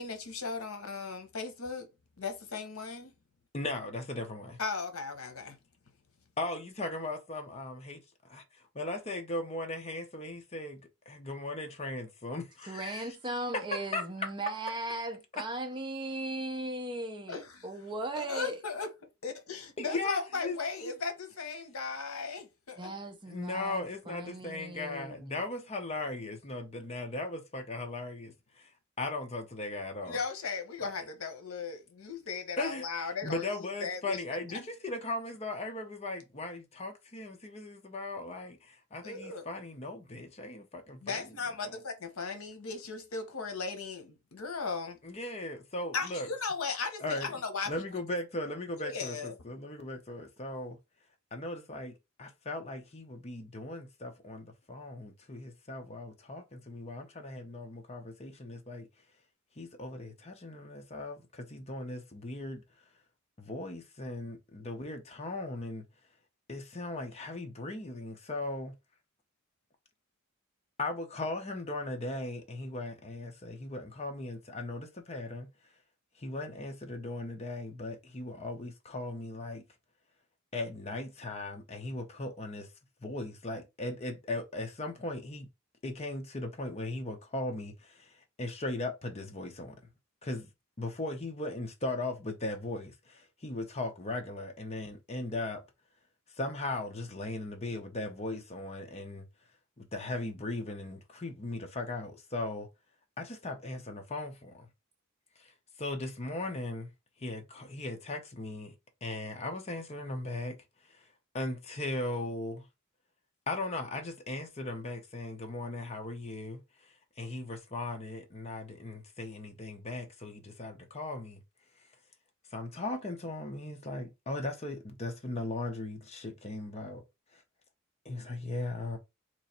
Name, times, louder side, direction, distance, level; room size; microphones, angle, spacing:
voice 1, 0.0-1.9 2.2-3.1 4.6-5.6 17.3-17.7 18.1-18.9 19.2-22.9 30.0-34.4 39.0-39.4 41.0-45.0 45.9-48.0 48.8-49.4, left 4 dB, 80° left, 0.9 m, -37 dB
voice 2, 3.5-4.6 6.4-8.4 8.7-13.2 13.5-14.3 15.3-15.4 19.8-20.6 20.8-20.9 23.3-28.7 29.0-30.2 32.6-41.2 41.6-41.8 45.0-46.3 47.0-47.3 47.7-50.8 51.3-58.9 59.6-62.6 63.4-65.8 66.5-68.7 70.8-75.5 76.2-79.6 80.5-82.7 83.0-85.5 85.8-89.8 90.2-90.5 90.8-95.6 96.3-99.3 99.8-102.7 103.2-104.7 105.4-105.5 105.8-106.9 107.2-108.8 109.0-110.6 110.9-111.1 111.3-112.7 113.5-121.4 122.5-127.0 127.3-127.4 128.0-129.0, left 2 dB, 30° left, 0.7 m, -38 dB
voice 3, 12.7-18.6 22.8-25.2, right 2 dB, 20° right, 0.6 m, -38 dB
3.1 x 2.5 x 4.1 m
head